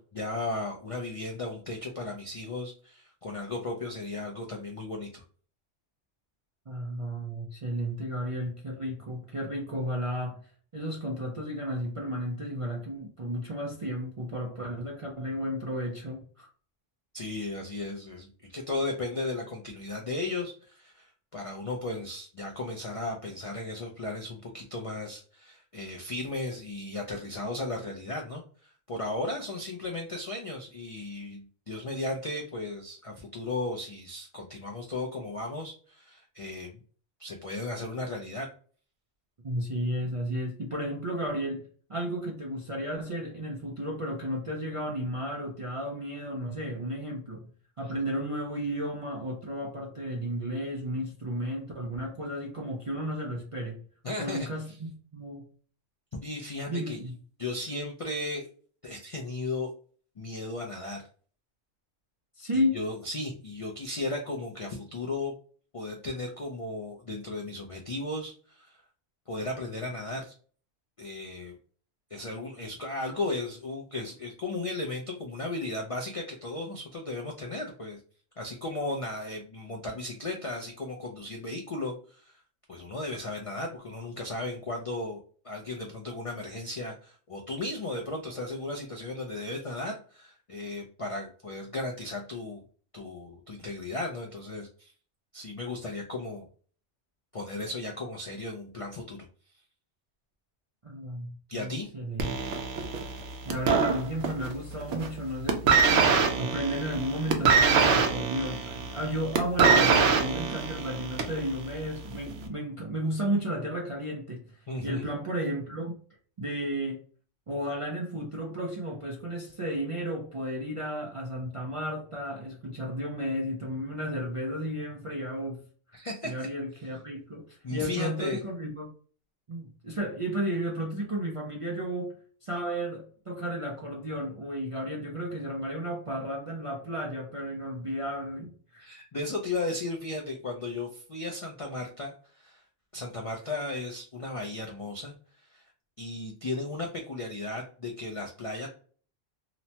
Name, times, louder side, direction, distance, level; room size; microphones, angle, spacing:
voice 1, 0.0-5.2 17.1-36.8 37.2-38.5 54.0-54.5 56.2-57.0 57.4-58.5 58.8-59.7 60.2-61.0 62.5-65.3 65.7-68.7 69.3-70.3 71.0-71.6 72.1-78.0 78.4-82.4 82.7-92.6 92.9-94.9 95.3-96.5 97.3-99.2 101.5-101.9 114.7-115.0 125.9-126.5 127.6-128.4 138.8-142.6 142.9-145.2 145.5-145.7 146.0-148.7, left 2 dB, 65° left, 0.3 m, -35 dB
voice 2, 6.7-10.4 10.7-16.5 39.4-41.6 41.9-47.5 47.8-53.8 54.2-55.5 56.7-57.1 62.4-62.8 100.8-102.4 103.4-114.5 114.8-115.9 116.4-117.0 117.5-125.6 126.2-128.9 129.5-132.1 132.4-138.9, equal, 50° right, 0.4 m, -33 dB
sound 1, 102.2-104.5 104.8-105.2 105.5-111.4 112.3-112.4, right 5 dB, 70° right, 0.9 m, -23 dB
2.9 x 2.1 x 2.7 m
omnidirectional pair, 1.3 m